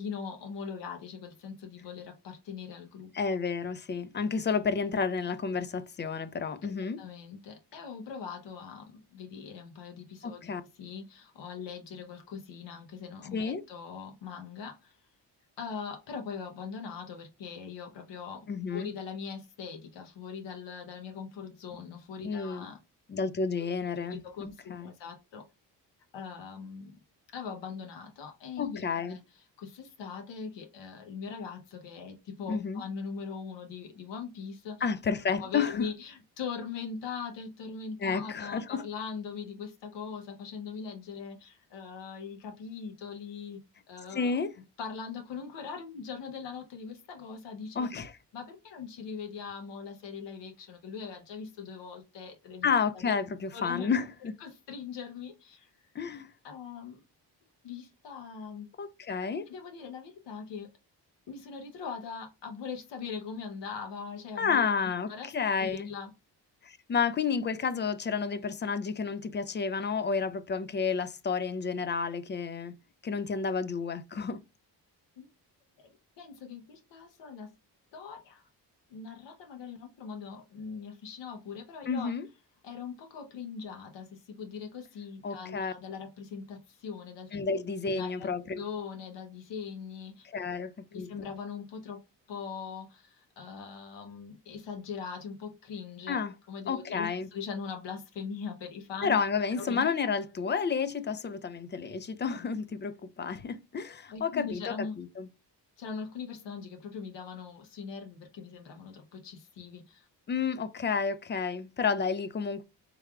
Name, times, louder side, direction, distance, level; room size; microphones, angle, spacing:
voice 1, 0.0-3.1 6.6-6.7 7.0-10.5 10.8-14.9 15.6-22.8 24.1-25.5 26.1-27.0 27.3-29.2 29.6-34.8 35.4-43.6 43.9-44.4 44.8-47.9 48.3-53.2 53.5-53.9 54.4-55.7 56.4-57.0 57.6-58.7 59.5-60.7 61.3-64.7 65.1-66.1 75.2-75.3 75.8-75.9 76.2-77.5 77.9-78.4 78.9-82.1 82.6-87.3 88.0-88.3 88.5-90.3 90.9-92.0 92.3-96.2 96.5-99.2 99.6-99.8 104.1-105.0 105.8-110.1, left 6 dB, 80° left, 0.9 m, -41 dB
voice 2, 3.1-7.0 10.2-10.6 13.3-13.6 18.5-18.9 22.2-22.7 23.1-24.2 24.7-24.9 28.6-29.2 32.5-32.8 34.8-35.9 38.0-38.8 44.1-44.5 47.8-48.1 52.6-54.3 56.0-56.3 58.8-59.5 64.4-65.9 66.6-72.7 73.0-74.4 81.9-82.3 85.2-85.7 87.3-88.6 90.3-91.3 96.1-96.3 96.7-97.3 99.0-105.3 110.3-112.6, left 5 dB, 30° left, 0.3 m, -31 dB
3.4 x 3.3 x 2.3 m
cardioid pair, 70°, 42 cm